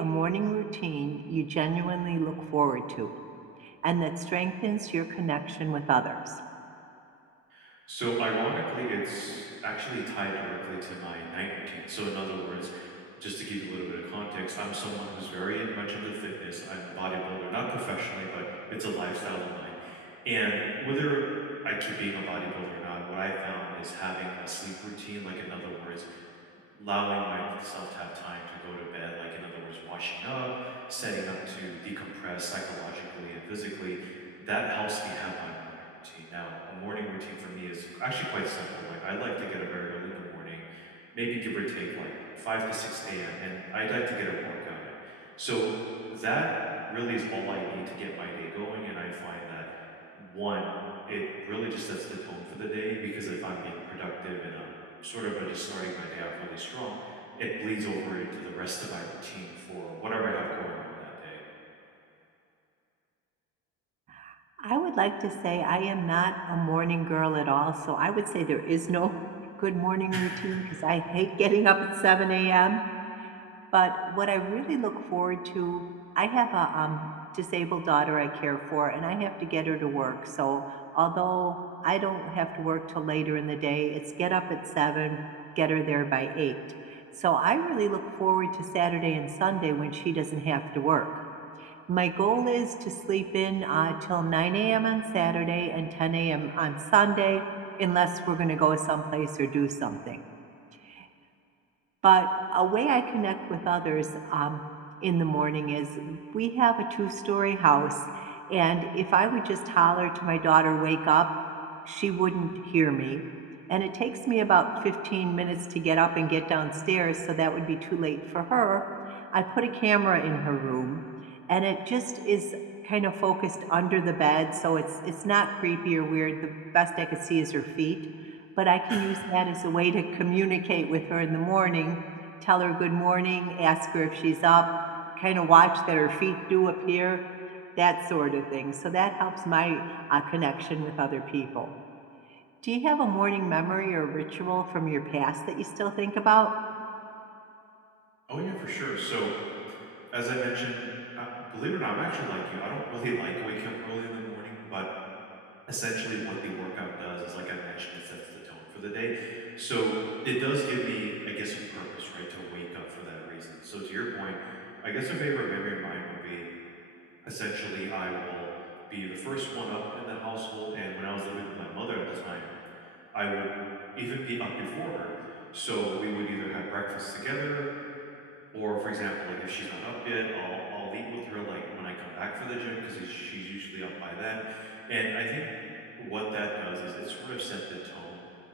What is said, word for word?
a morning routine you genuinely look forward to and that strengthens your connection with others? So ironically, it's actually tied directly to my night routine. So in other words, just to give you a little bit of context, I'm someone who's very much into fitness. I'm a bodybuilder, not professionally, but it's a lifestyle of mine. And whether I keep being a bodybuilder or not, what I found is having a sleep routine, like in other words, allowing myself to have time to go to bed, like in other words, washing up, setting up to decompress psychologically and physically, that helps me have my morning routine. Now, a morning routine for me is actually quite simple. Like I like to get up very early in the morning, maybe give or take like five to six a m. And I like to get a workout in. So that really is all I need to get my day going. And I find that one, it really just sets the tone for the day because if I'm being productive and I'm sort of uh, just starting my day out really strong, it bleeds over into the rest of my routine for whatever I have going on that day. I would like to say I am not a morning girl at all, so I would say there is no good morning routine because I hate getting up at seven a m. But what I really look forward to, I have a um, disabled daughter I care for, and I have to get her to work. So although I don't have to work till later in the day, it's get up at seven, get her there by eight. So I really look forward to Saturday and Sunday when she doesn't have to work. My goal is to sleep in uh, till nine a m on Saturday and ten a m on Sunday, unless we're going to go someplace or do something. But a way I connect with others um, in the morning is we have a two-story house, and if I would just holler to my daughter, wake up, she wouldn't hear me. And it takes me about fifteen minutes to get up and get downstairs, so that would be too late for her. I put a camera in her room, and it just is kind of focused under the bed, so it's it's not creepy or weird. The best I could see is her feet, but I can use that as a way to communicate with her in the morning, tell her good morning, ask her if she's up, kind of watch that her feet do appear, that sort of thing. So that helps my uh, connection with other people. Do you have a morning memory or ritual from your past that you still think about? Oh yeah, for sure. So as I mentioned, uh, believe it or not, I'm actually like you. I don't really like waking up early in the morning, but essentially what the workout does is, like I mentioned, it sets the tone for the day. So it does give me, I guess, a purpose, right, to wake up for that reason. So to your point, I guess a favorite memory of mine would be essentially I will be the first one up in the household, and when I was living with my mother at the time, I would even be up before her. So we would either have breakfast together, or for example, like if she's not up yet, I'll I'll eat with her like when I come back for the gym because she's usually up by then. And I think what that does is it sort of set the tone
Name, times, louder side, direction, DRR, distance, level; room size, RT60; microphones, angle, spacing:
voice 1, 0.0-3.2 3.8-6.2 64.1-69.1 69.6-72.8 73.7-75.8 76.2-77.1 77.4-81.6 81.8-85.2 85.6-86.6 86.9-91.1 91.6-92.7 93.1-97.4 97.8-100.2 100.9-101.1 102.0-104.6 105.0-111.3 111.9-113.2 113.7-118.8 119.1-121.0 121.5-122.4 122.8-128.0 128.6-132.0 132.4-134.7 135.2-137.2 137.8-141.7 142.6-146.5, right 8 dB, 25° right, 11 dB, 0.4 m, -26 dB
voice 2, 7.5-21.3 21.6-26.3 26.8-35.7 36.0-45.7 46.1-46.5 46.9-49.9 50.2-50.7 51.1-61.4 70.1-70.6 128.9-129.3 148.3-149.3 149.6-150.9 151.2-154.9 155.7-166.4 167.2-168.5 168.9-172.4 172.7-173.5 173.9-177.7 178.5-185.5 186.0-188.2, right 3 dB, 50° right, -5 dB, 3.1 m, -34 dB
18.5 x 6.7 x 5.1 m, 2.8 s
cardioid pair, 175°, 29 cm